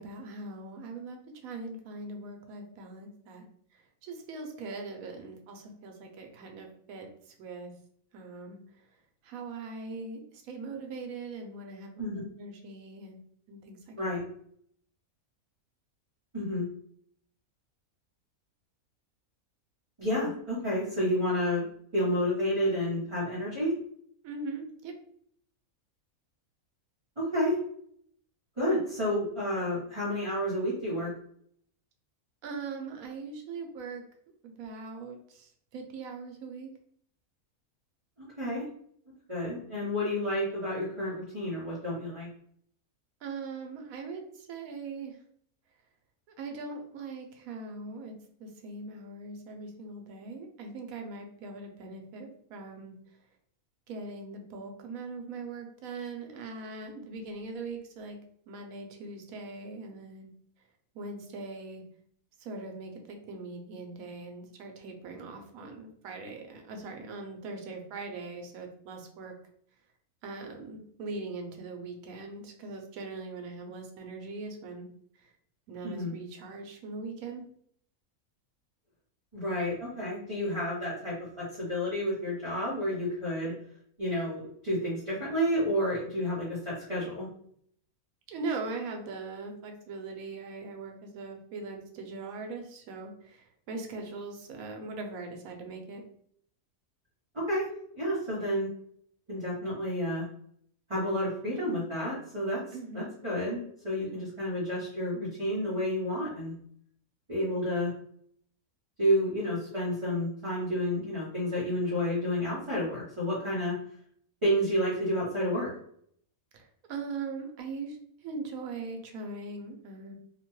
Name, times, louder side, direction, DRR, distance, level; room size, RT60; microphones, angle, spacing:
voice 1, 0.0-3.4 4.0-7.1 7.4-7.7 8.1-8.6 9.2-11.9 12.4-14.0 24.2-24.9 32.4-34.0 34.4-36.7 43.2-45.2 46.4-48.1 48.4-52.9 53.9-58.2 58.5-60.3 60.9-61.8 62.4-69.3 70.2-74.9 75.7-77.4 88.3-96.0 102.7-103.1 116.5-118.0 118.2-120.2, right 3 dB, 75° right, 3 dB, 1.0 m, -40 dB
voice 2, 16.3-16.6 20.0-21.6 21.9-23.7 27.2-27.6 28.6-31.1 38.4-38.6 39.3-42.3 75.8-76.1 79.3-83.5 84.0-87.3 97.3-97.7 97.9-98.7 99.3-100.2 100.9-102.6 102.9-106.5 107.3-107.9 109.0-113.7 114.4-115.7, equal, 25° right, -9 dB, 0.8 m, -30 dB
2.8 x 2.1 x 3.0 m, 0.65 s
omnidirectional pair, 1.5 m